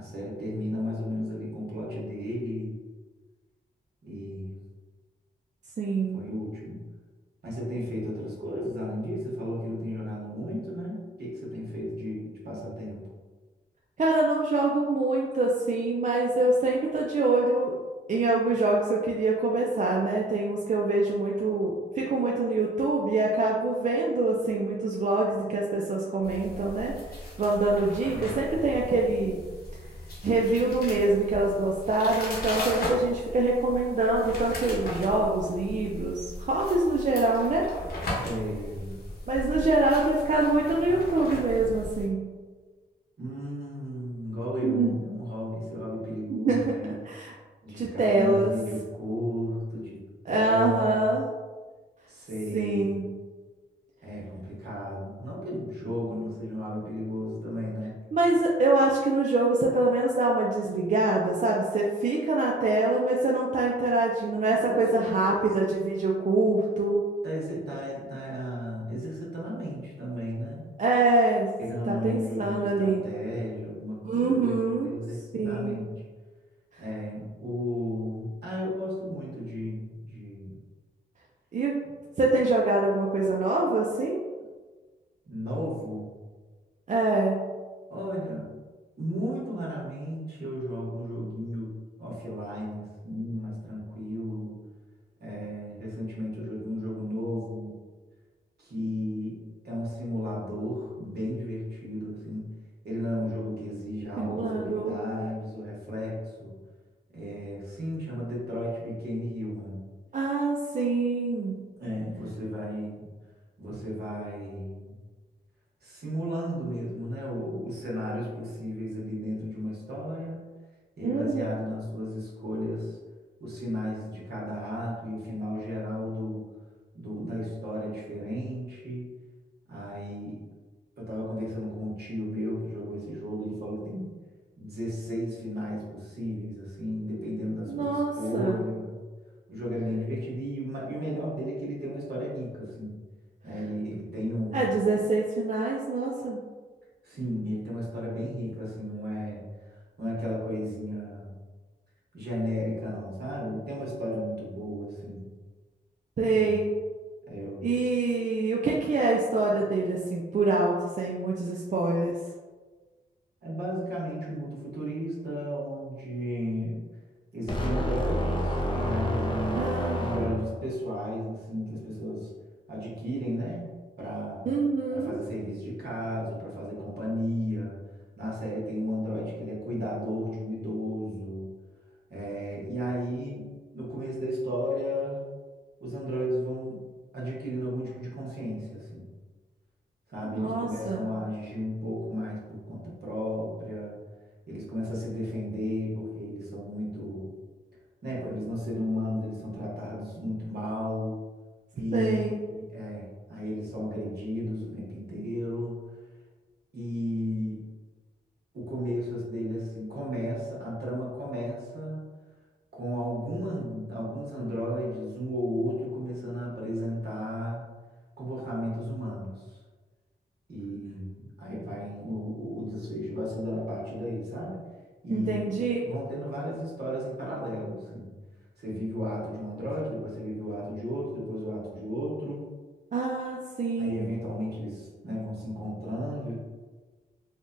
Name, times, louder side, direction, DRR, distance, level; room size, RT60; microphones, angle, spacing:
voice 1, 0.0-2.7 4.0-4.6 6.1-6.8 7.4-13.0 28.1-28.6 38.1-39.0 43.2-47.0 47.6-50.0 50.3-51.1 52.1-52.9 54.0-57.9 64.6-65.5 67.2-70.7 71.6-75.9 76.8-80.6 85.3-86.1 87.9-88.5 89.0-91.7 92.0-94.5 95.2-97.7 98.6-102.4 102.8-106.5 107.1-109.8 111.8-113.1 113.6-114.9 115.8-120.4 121.0-123.0 123.4-126.4 126.9-129.1 129.7-130.4 131.0-134.1 134.6-138.9 139.5-142.9 143.4-144.6 147.0-149.4 150.0-151.3 152.1-155.2 156.3-156.6 157.3-157.7 163.4-166.8 167.3-169.6 170.0-172.3 172.7-174.5 174.9-177.8 178.2-181.5 182.1-185.2 185.8-186.8 187.1-189.1 190.1-193.9 194.5-197.3 198.0-201.1 201.7-205.8 206.7-207.6 208.5-212.0 212.7-217.6 218.2-219.6 220.5-224.6 225.0-225.5 225.8-228.1 228.6-232.4 233.8-236.4, equal, 65° right, -5 dB, 1.1 m, -34 dB
voice 2, 5.8-6.3 14.0-17.7 18.1-26.9 27.4-29.4 30.2-37.7 39.3-42.3 44.6-45.0 46.3-46.8 47.0-47.3 47.7-48.5 50.3-51.3 52.5-53.1 58.1-67.0 70.8-71.6 71.8-73.0 74.0-74.9 75.3-75.8 76.7-76.8 81.5-81.7 82.2-84.2 86.9-87.5 104.2-105.0 110.1-111.6 121.0-121.5 137.7-138.6 144.5-146.4 156.2-156.6 157.6-162.2 169.5-170.0 174.5-175.2 190.2-191.0 201.9-202.3 225.1-225.9 232.9-234.1, right 2 dB, 45° right, -2 dB, 0.4 m, -25 dB
sound 1, 26.2-42.1, left 1 dB, 60° left, 1.0 m, -37 dB
sound 2, 167.5-170.7, equal, 25° left, 0.4 m, -29 dB
3.5 x 2.2 x 2.5 m, 1.3 s
cardioid pair, 80°, 18 cm